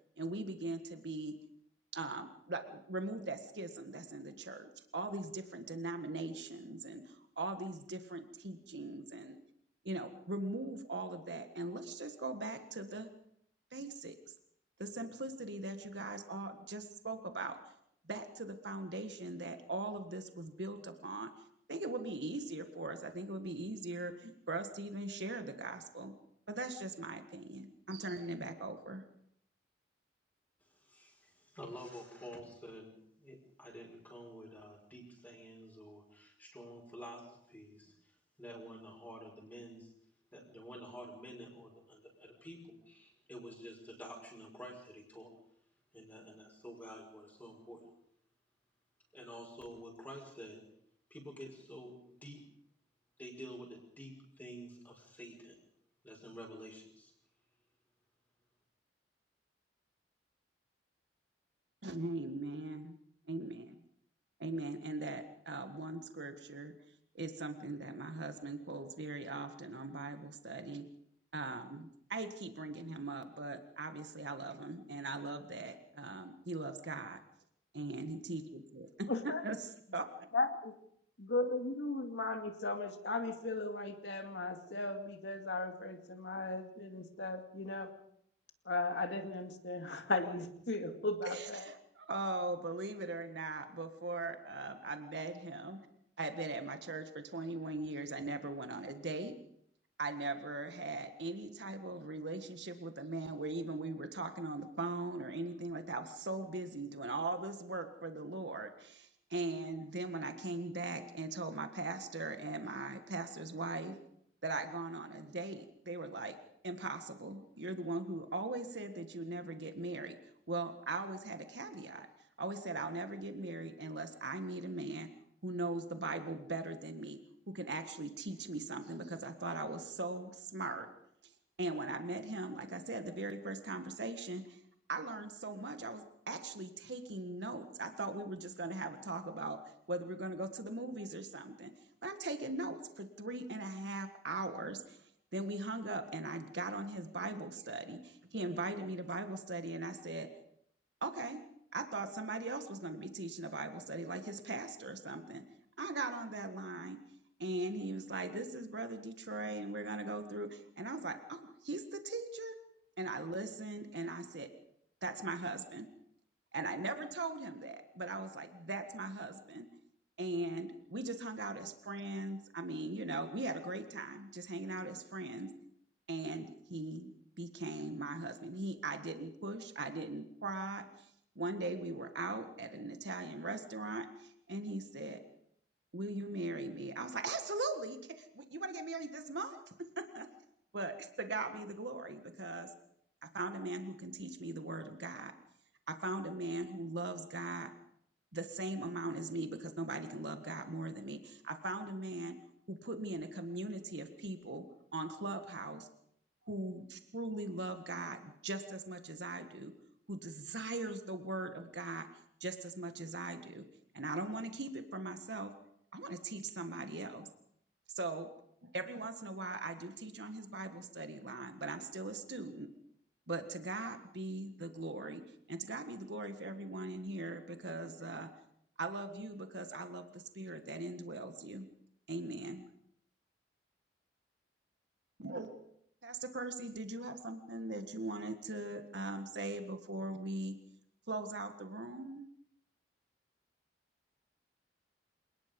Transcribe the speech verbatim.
and we began to be um, remove that schism that's in the church, all these different denominations and all these different teachings, and, you know, remove all of that. And let's just go back to the basics, the simplicity that you guys all just spoke about, back to the foundation that all of this was built upon. I think it would be easier for us. I think it would be easier for us to even share the gospel. But that's just my opinion. I'm turning it back over. I love what Paul said. I didn't come with uh, deep sayings or strong philosophies that won the heart of the men's that, that won the heart of men or the, of the, of the people. It was just the doctrine of Christ that he taught, and that, and that's so valuable and it's so important. And also what Christ said, people get so deep, they deal with the deep things of Satan. That's in Revelations. Amen. Amen. Amen. And that uh, one scripture is something that my husband quotes very often on Bible study. Um, I keep bringing him up, but obviously I love him, and I love that um, he loves God and he teaches it. So, Good, you remind me so much. I be feeling like that myself because I refer to my husband and stuff, you know. Uh, I didn't understand how you feel about that. Oh, believe it or not, before uh, I met him, I had been at my church for twenty-one years. I never went on a date. I never had any type of relationship with a man where even we were talking on the phone or anything like that. I was so busy doing all this work for the Lord. And then when I came back and told my pastor and my pastor's wife that I'd gone on a date, they were like, impossible. You're the one who always said that you'd never get married. Well, I always had a caveat. I always said I'll never get married unless I meet a man who knows the Bible better than me, who can actually teach me something, because I thought I was so smart. And when I met him, like I said, the very first conversation, I learned so much. I was actually taking notes. I thought we were just going to have a talk about whether we're going to go to the movies or something. But I'm taking notes for three and a half hours. Then we hung up and I got on his Bible study. He invited me to Bible study and I said, okay, I thought somebody else was going to be teaching a Bible study, like his pastor or something. I got on that line and he was like, this is Brother Detroit and we're going to go through. And I was like, oh, he's the teacher? And I listened and I said, that's my husband. And I never told him that, but I was like, that's my husband. And we just hung out as friends. I mean, you know, we had a great time just hanging out as friends. And he became my husband. He, I didn't push, I didn't pry. One day we were out at an Italian restaurant and he said, will you marry me? I was like, absolutely. You, you want to get married this month? But to God be the glory, because I found a man who can teach me the word of God. I found a man who loves God the same amount as me, because nobody can love God more than me. I found a man who put me in a community of people on Clubhouse who truly love God just as much as I do, who desires the word of God just as much as I do. And I don't want to keep it for myself. I want to teach somebody else. So every once in a while, I do teach on his Bible study line, but I'm still a student. But to God be the glory, and to God be the glory for everyone in here, because uh, I love you because I love the spirit that indwells you. Amen. Pastor Percy, did you have something that you wanted to um, say before we close out the room?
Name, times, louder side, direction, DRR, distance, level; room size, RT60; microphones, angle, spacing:
voice 1, 0.2-1.3 1.9-9.4 9.9-13.1 13.7-14.2 14.8-17.6 18.1-21.3 21.7-26.1 26.5-29.0 61.8-63.0 63.3-63.8 64.4-66.7 67.2-70.8 71.3-77.2 77.7-80.3 91.3-95.8 96.2-99.3 100.0-114.0 114.4-116.4 116.6-120.2 120.5-122.1 122.4-125.1 125.4-127.2 127.5-130.9 131.6-134.6 134.9-139.6 139.9-141.7 142.0-145.0 145.3-150.3 151.0-151.4 151.7-155.4 155.8-157.0 157.4-162.6 163.0-164.5 165.0-165.9 166.5-169.7 170.2-175.5 176.1-177.1 177.4-180.9 181.4-185.2 185.9-189.6 190.0-190.3 190.7-192.7 193.3-195.3 195.9-197.7 198.3-202.4 202.7-204.6 204.9-205.9 206.5-209.7 210.1-212.1 212.4-213.7 213.9-215.5 215.9-217.3 218.0-218.3 218.6-222.7 223.3-225.2 225.5-228.3 228.8-231.7 232.1-232.6 235.2-235.6 236.0-240.5 241.1-242.3, right 2 dB, 80° right, 8 dB, 1.7 m, -40 dB
voice 2, 30.9-32.9 33.2-37.9 38.4-39.9 40.3-45.3 45.9-47.8 49.1-50.7 51.1-52.4 53.2-55.6 56.0-57.1, equal, 10° left, -1 dB, 5.5 m, -50 dB
voice 3, 79.1-79.4 80.3-80.7 81.2-87.9 88.7-91.7, left 2 dB, 85° left, 6 dB, 2.3 m, -36 dB
27.5 x 19.5 x 5.4 m, 0.67 s
head